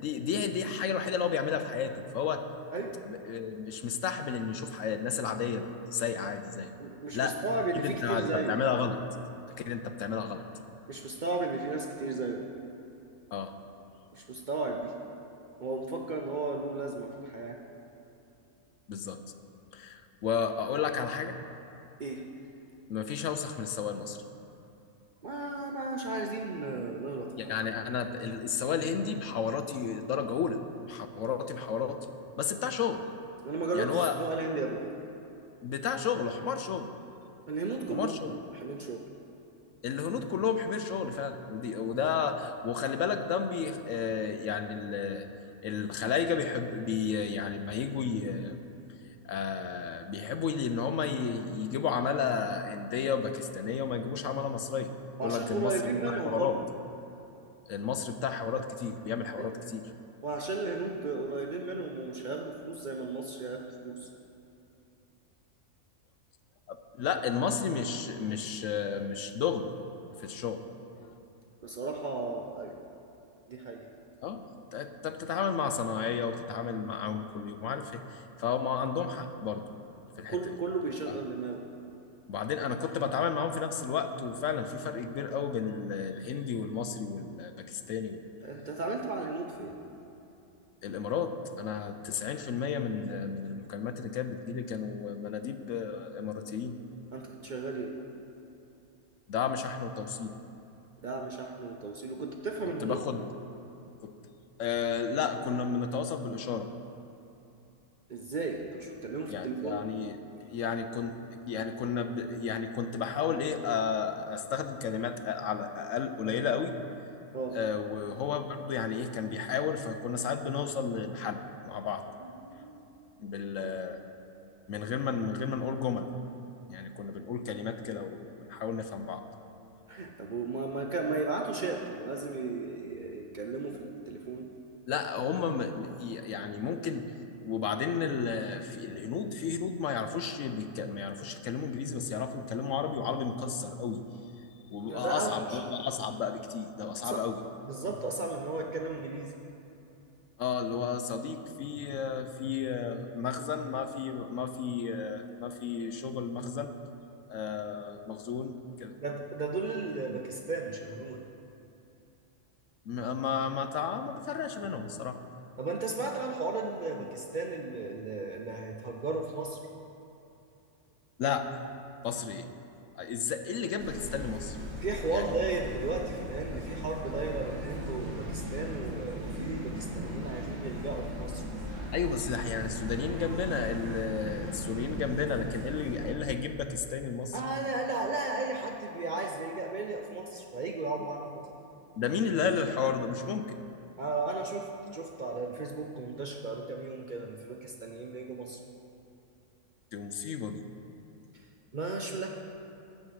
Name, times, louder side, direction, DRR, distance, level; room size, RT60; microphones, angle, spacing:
voice 1, 0.0-2.4 3.1-6.7 7.1-7.4 7.7-9.1 9.6-10.5 13.3-13.5 18.9-19.2 19.7-21.4 22.9-24.2 27.4-32.1 32.4-33.0 33.7-34.2 35.6-36.9 37.9-38.3 39.8-45.3 45.6-48.6 49.2-54.9 55.2-56.6 57.7-59.9 66.7-69.7 70.1-70.6 71.0-71.2 74.2-74.4 74.7-79.6 80.2-80.5 81.1-81.2 82.3-88.2 90.8-96.8 99.3-100.3 102.8-103.2 104.0-104.1 104.6-106.7 109.3-110.2 110.5-116.7 117.5-121.4 121.6-122.1 123.2-124.0 124.7-126.1 126.7-129.2 134.9-137.0 137.4-144.0 144.7-147.4 150.4-156.7 157.3-158.9 162.9-165.2 171.2-171.5 172.0-172.5 172.9-174.6 175.1-175.3 181.9-187.4 192.0-193.6 199.9-200.6, left 7 dB, 75° left, 8 dB, 1.0 m, -32 dB
voice 2, 6.8-8.6 10.9-12.4 14.1-14.9 15.6-17.6 22.0-22.2 25.2-27.3 33.4-34.9 37.5-39.0 55.2-56.5 59.4-59.5 60.2-64.1 71.6-72.8 73.5-73.9 80.3-81.6 88.4-89.8 97.1-97.9 101.0-103.0 108.1-109.8 117.3-117.6 122.5-122.9 123.6-123.7 129.9-134.4 144.8-145.6 147.0-147.2 147.7-149.3 159.0-161.2 165.6-169.6 174.8-181.4 187.3-191.5 194.0-198.6 201.7-202.3, right 3 dB, 50° right, 1 dB, 0.6 m, -34 dB
sound 1, 173.8-186.1, equal, 65° right, 2.2 m, -38 dB
13.0 x 7.6 x 4.8 m, 2.8 s
omnidirectional pair, 1.4 m